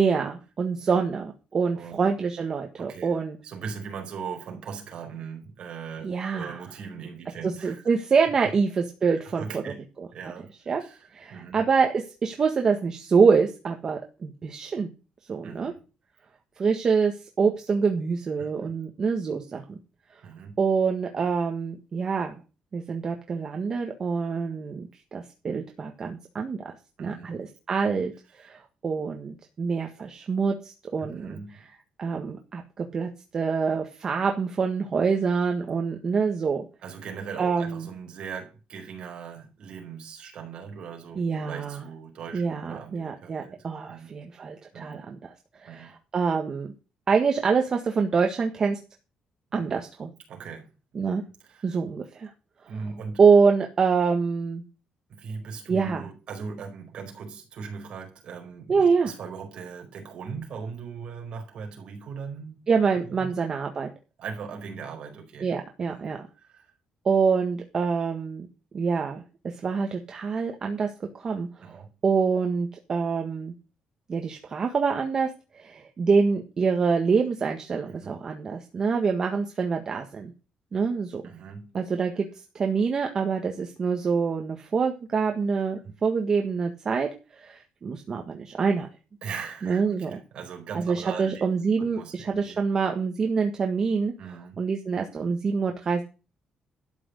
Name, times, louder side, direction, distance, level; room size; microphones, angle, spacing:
voice 1, 0.0-3.4 6.0-6.6 7.4-9.6 10.7-10.8 11.1-11.9 12.2-14.9 15.3-15.7 16.6-19.8 20.6-22.4 22.7-26.6 27.0-31.4 32.0-36.6 37.4-37.9 41.1-41.8 42.3-45.2 45.6-46.7 47.1-48.8 49.5-50.1 50.9-51.2 51.6-52.3 53.2-54.6 55.7-56.0 58.7-59.1 62.7-63.9 65.4-66.2 67.0-68.5 68.7-73.5 74.1-80.3 80.7-81.2 81.7-82.3 82.5-88.9 89.6-90.2 90.7-94.1 94.6-96.0, right 5 dB, 30° right, 1.6 m, -26 dB
voice 2, 2.8-3.2 3.4-7.8 9.0-9.9 10.1-10.5 10.8-11.6 15.4-15.9 18.4-18.7 20.2-20.6 27.0-27.4 31.1-31.6 36.8-43.6 43.9-44.1 44.7-45.0 45.7-45.9 49.5-49.6 50.3-50.7 51.4-51.7 52.7-53.2 55.1-62.6 63.0-63.3 64.2-65.5 65.9-66.1 66.4-66.7 71.6-71.9 77.9-78.2 81.2-81.7 85.8-86.0 89.2-91.5 91.8-92.6 94.2-94.6, right 6 dB, 50° right, 4.7 m, -39 dB
12.5 x 6.1 x 8.0 m
cardioid pair, 170°, 2 cm